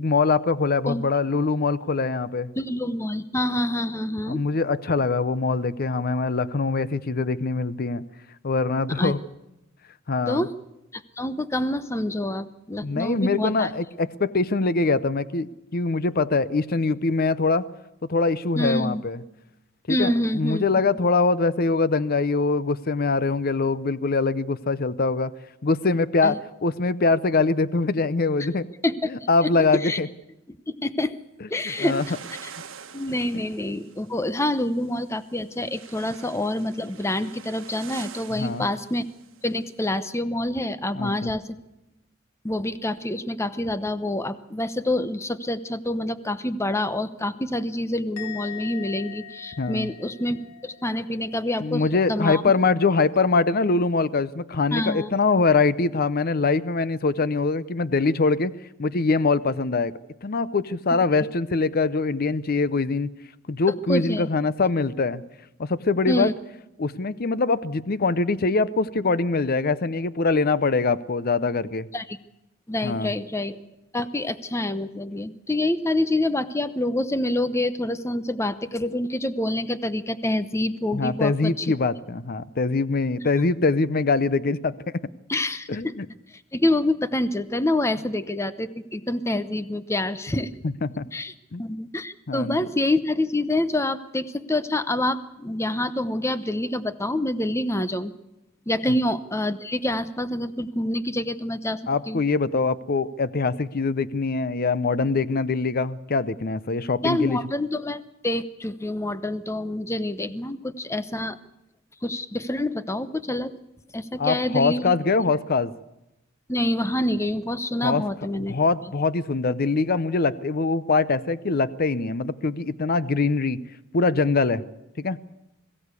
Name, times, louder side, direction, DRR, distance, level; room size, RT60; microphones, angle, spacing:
voice 1, 0.0-2.5 4.3-8.0 8.4-9.2 10.1-10.5 12.8-17.7 18.0-19.2 19.9-25.3 25.6-28.7 29.1-30.1 31.8-32.1 33.3-33.4 38.3-38.7 40.9-41.3 49.6-49.9 51.6-58.5 58.8-59.9 60.2-63.1 63.5-65.2 65.6-66.3 66.8-71.9 72.8-73.1 80.9-84.7 85.7-86.1 90.6-91.1 91.5-91.7 92.3-92.6 98.9-99.0 101.9-107.4 114.2-115.7 117.8-118.0 118.5-123.6 123.9-124.6 125.0-125.2, left 3 dB, 45° left, 16 dB, 0.6 m, -23 dB
voice 2, 2.6-4.4 9.0-9.1 10.3-10.5 10.9-13.7 18.6-19.0 19.9-20.6 26.2-26.4 28.8-29.1 29.4-30.0 30.7-31.2 31.5-32.0 32.4-32.5 32.9-39.1 39.4-41.6 42.4-51.8 52.1-52.4 54.7-55.2 63.9-64.3 66.1-66.3 71.9-72.2 72.7-73.6 73.9-81.7 85.3-85.9 86.5-90.5 91.1-91.3 91.6-98.1 98.7-101.8 102.1-102.2 107.0-111.4 112.0-113.6 113.9-114.9 116.5-118.6, left 1 dB, 15° left, 12 dB, 0.8 m, -27 dB
sound 1, 31.7-40.0, right 7 dB, 70° right, 1.5 m, -45 dB
Musical instrument, 48.2-51.6 51.8-52.2, left 9 dB, 90° left, 2.2 m, -42 dB
21.5 x 15.5 x 8.3 m, 0.93 s
head